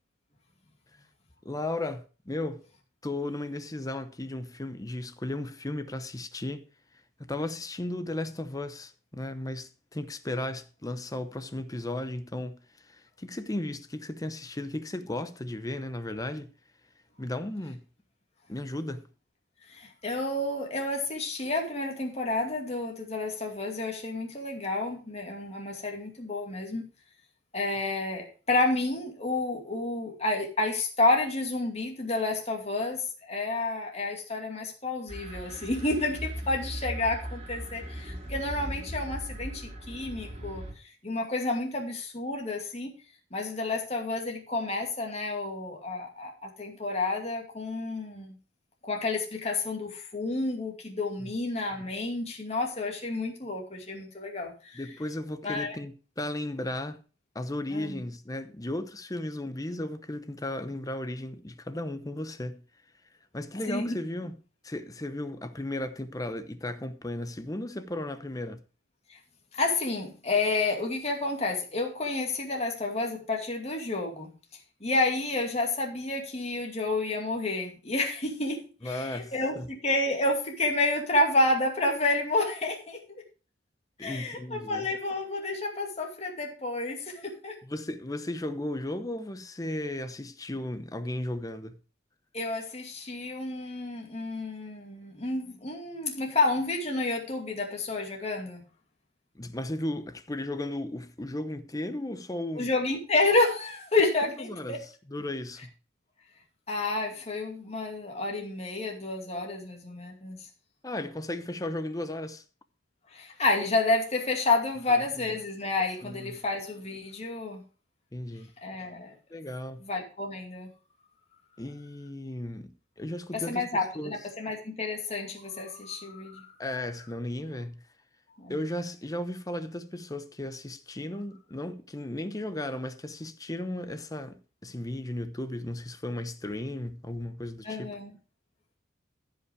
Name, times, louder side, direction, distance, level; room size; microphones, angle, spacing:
voice 1, 1.4-2.6 3.0-6.6 7.3-16.5 17.2-17.8 18.5-19.0 51.2-51.3 54.7-57.0 57.3-62.6 63.3-64.4 64.6-68.6 78.8-79.7 84.0-84.9 87.6-91.7 99.3-102.7 104.4-105.7 110.8-112.4 116.0-116.4 118.1-118.5 119.3-119.8 121.6-124.1 126.6-127.8 128.5-138.0, left 1 dB, 20° left, 0.8 m, -35 dB
voice 2, 19.7-26.9 27.5-40.6 41.0-43.0 43.3-48.3 48.8-54.8 55.4-55.8 57.7-58.0 63.7-64.0 69.1-69.2 69.5-74.3 74.8-83.0 84.0-87.6 92.3-98.6 102.5-104.8 106.7-110.4 113.1-117.6 118.6-119.1 119.8-120.7 123.3-126.5 128.4-128.5 137.6-138.1, left 2 dB, 35° left, 2.5 m, -30 dB
sound 1, 35.1-40.7, equal, 35° right, 2.5 m, -38 dB
14.5 x 5.7 x 4.7 m
head